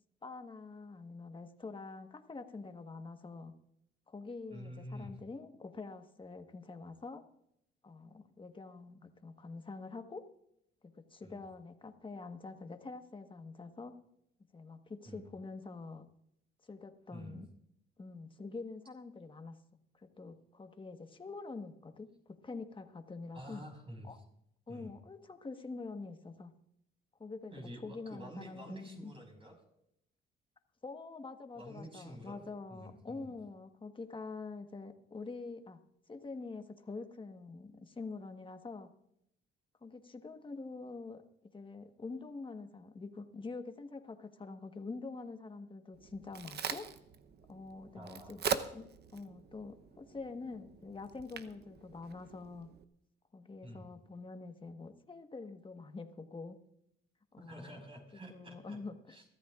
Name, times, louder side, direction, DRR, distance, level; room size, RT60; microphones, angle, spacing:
voice 1, 0.2-3.5 4.1-7.2 7.8-10.2 11.1-13.9 14.5-16.1 16.6-17.5 18.0-19.5 19.9-23.7 24.0-24.2 24.7-26.5 27.2-29.1 30.8-35.8 36.1-38.9 39.8-41.2 41.5-46.9 47.5-48.4 48.7-52.7 53.3-56.6 57.3-57.8 58.1-59.1, left 3 dB, 25° left, 7 dB, 1.4 m, -46 dB
voice 2, 4.5-5.1 11.2-11.4 15.1-15.2 17.1-17.5 23.3-24.1 24.7-25.0 27.5-29.6 31.5-32.4 32.7-33.3 48.0-48.3 53.6-53.9 57.4-58.8 59.1-59.2, equal, 25° right, 2 dB, 5.2 m, -49 dB
Crack, 45.9-52.8, right 7 dB, 55° right, 0.9 m, -42 dB
23.5 x 13.5 x 2.5 m, 0.78 s
cardioid pair, 90°, 20 cm